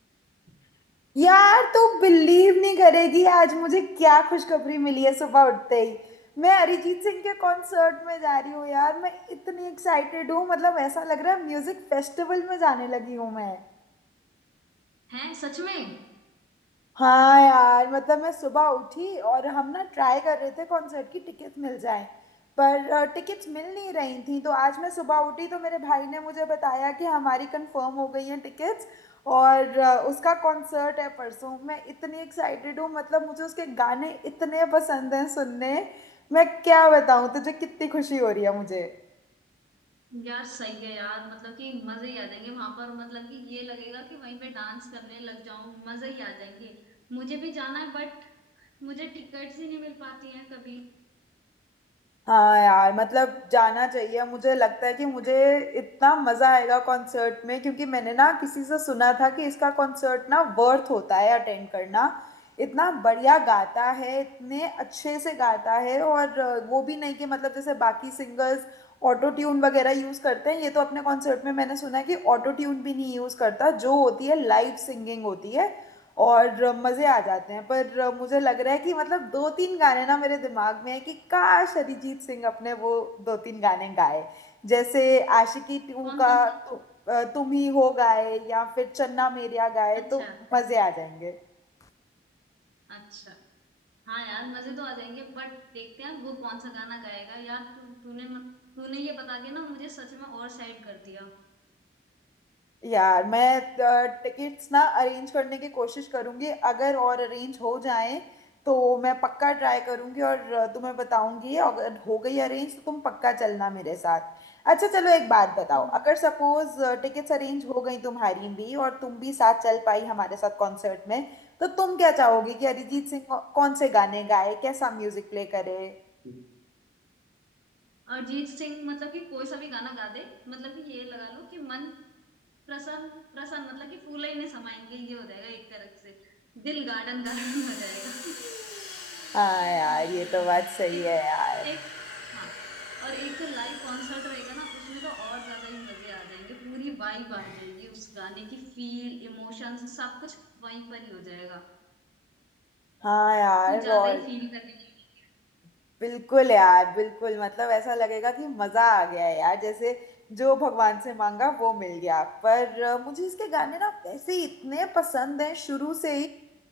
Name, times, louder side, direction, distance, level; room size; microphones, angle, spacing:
voice 1, 1.2-6.0 6.4-13.6 17.0-22.1 22.6-28.8 29.3-35.9 36.3-38.9 52.3-62.2 62.6-68.7 69.0-75.8 76.2-84.3 84.6-86.5 87.1-90.2 90.5-91.4 102.8-108.2 108.7-114.3 114.6-121.3 121.6-125.9 139.3-141.7 153.0-154.2 156.0-160.0 160.3-166.3, left 3 dB, 20° left, 0.3 m, -23 dB
voice 2, 15.1-16.0 40.1-46.7 47.1-48.3 48.6-50.8 55.2-55.3 86.0-86.4 90.0-90.3 92.9-93.4 94.1-98.4 98.7-101.3 115.7-115.9 122.9-123.0 126.2-126.3 128.1-131.9 132.7-136.1 136.5-138.3 140.9-141.1 141.6-142.0 142.3-142.5 143.0-151.6 153.7-155.0 163.6-163.7, right 2 dB, 85° right, 1.4 m, -37 dB
Domestic sounds home sounds, 137.3-148.6, left 3 dB, 60° left, 2.7 m, -42 dB
17.5 x 8.8 x 2.7 m
head